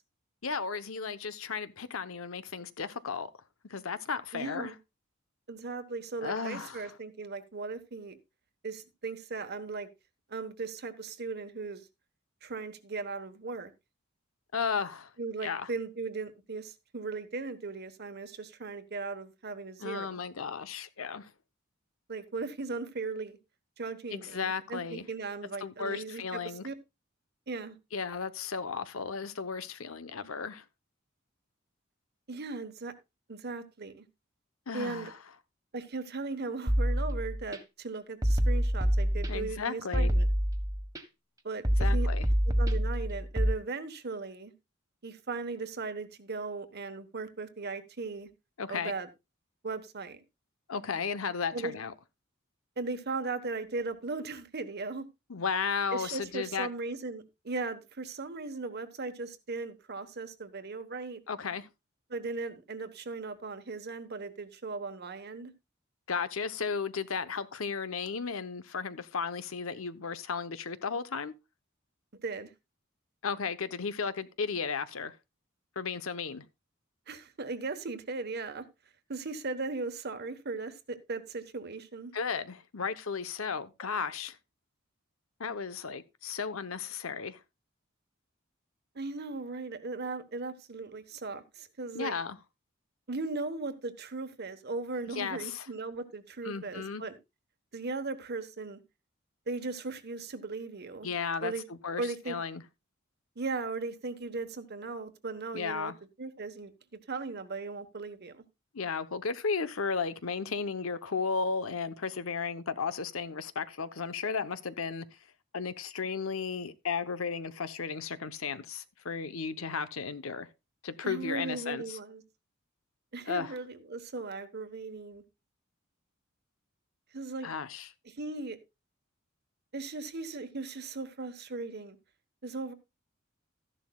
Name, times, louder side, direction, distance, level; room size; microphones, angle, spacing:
voice 1, 0.4-3.3 3.7-4.7 6.2-6.9 14.5-15.1 15.4-15.7 19.8-21.3 24.1-25.0 25.6-26.7 27.9-30.6 34.7-35.2 39.3-40.1 41.8-42.3 48.6-48.9 50.7-51.9 55.3-56.7 61.3-61.7 66.1-71.3 73.2-75.1 75.8-76.4 82.1-84.4 85.4-87.4 91.9-92.4 95.1-95.7 96.4-97.0 101.0-102.6 105.5-106.0 108.7-115.1 115.5-120.5 120.8-122.0 123.3-123.5 127.4-127.9, left 5 dB, 80° left, 0.9 m, -34 dB
voice 2, 4.3-4.8 5.5-8.2 8.6-9.9 10.3-11.9 12.4-13.7 15.2-20.2 22.1-23.4 23.8-26.7 27.5-27.8 32.3-32.9 33.3-34.1 34.7-35.1 35.7-40.3 41.4-42.1 42.5-44.5 45.0-48.3 48.7-49.1 49.6-50.2 51.5-51.7 52.8-55.1 55.9-61.2 62.1-65.5 72.2-72.5 77.1-78.7 79.1-82.1 88.9-92.2 93.1-97.2 97.7-98.8 99.5-101.1 101.4-101.7 102.0-102.4 103.4-105.9 106.2-108.4 121.0-122.2 123.1-125.2 127.1-127.5 128.0-128.6 129.7-132.0 132.4-132.7, right 3 dB, 50° right, 1.2 m, -38 dB
sound 1, 36.7-37.6 38.2-39.6 39.9-41.0 41.6-43.5, equal, 15° right, 1.3 m, -26 dB
13.5 x 11.0 x 2.3 m
head